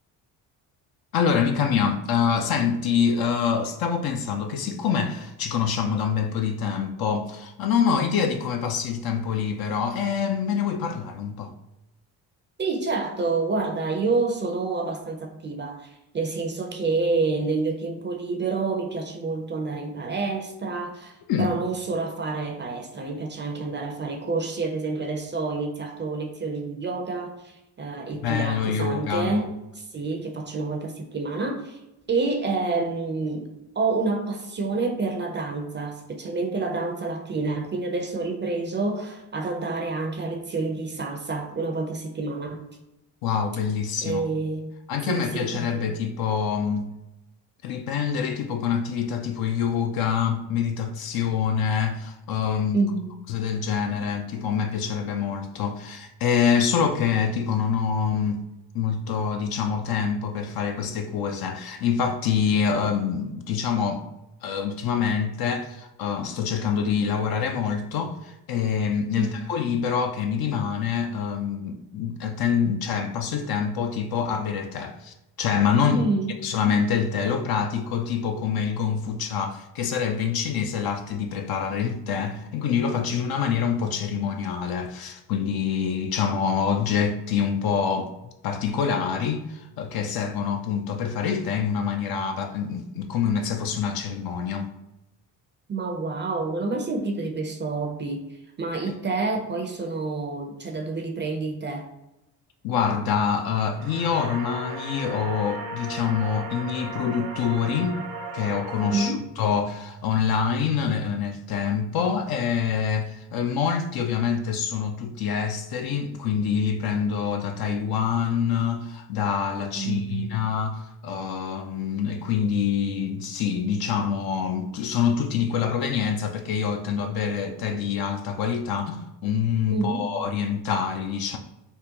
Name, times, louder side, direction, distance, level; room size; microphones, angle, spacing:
voice 1, 1.1-11.5 21.3-21.5 28.2-29.4 43.2-44.2 44.9-46.9 47.6-52.8 53.3-58.5 58.7-64.0 64.4-76.0 76.4-88.1 88.4-94.7 98.9-99.0 102.6-108.0 108.3-131.4, left 7 dB, 50° left, 0.5 m, -26 dB
voice 2, 12.6-31.8 32.1-33.5 33.8-42.6 44.0-44.8 45.1-45.9 52.7-53.2 69.1-69.3 75.9-76.3 95.7-98.2 98.6-101.9 108.9-109.2 119.7-120.3 129.7-130.1, right 3 dB, 25° right, 0.5 m, -28 dB
space string, 103.8-109.1, right 3 dB, 85° right, 0.6 m, -36 dB
3.7 x 2.1 x 2.8 m
hypercardioid pair, 55°, 49 cm